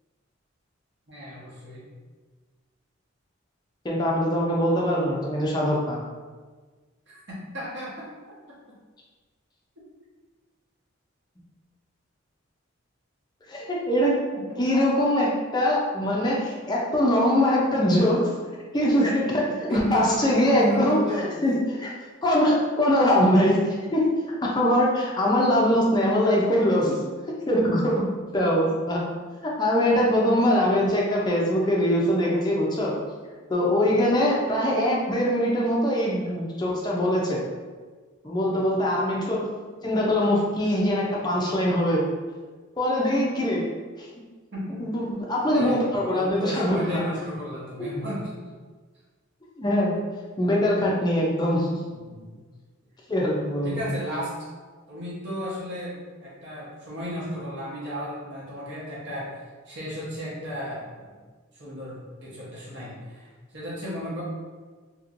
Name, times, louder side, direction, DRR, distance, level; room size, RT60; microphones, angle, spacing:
voice 1, 1.1-1.9 7.1-8.1 14.3-14.4 19.4-21.3 33.9-34.0 38.4-38.9 44.5-44.8 45.4-48.3 51.8-52.4 53.6-54.5 54.9-59.3 59.7-61.1 61.5-64.2, equal, 55° right, -6 dB, 1.0 m, -35 dB
voice 2, 3.8-6.0 13.5-14.2 14.6-18.2 18.7-21.9 22.2-27.0 27.5-28.1 28.3-29.0 29.4-32.9 33.5-37.4 38.2-39.4 39.8-42.0 42.8-43.6 44.0-44.1 44.8-47.0 49.6-49.9 50.4-51.8 53.1-53.9, equal, 20° left, -4 dB, 0.5 m, -22 dB
2.9 x 2.9 x 2.5 m, 1.4 s
head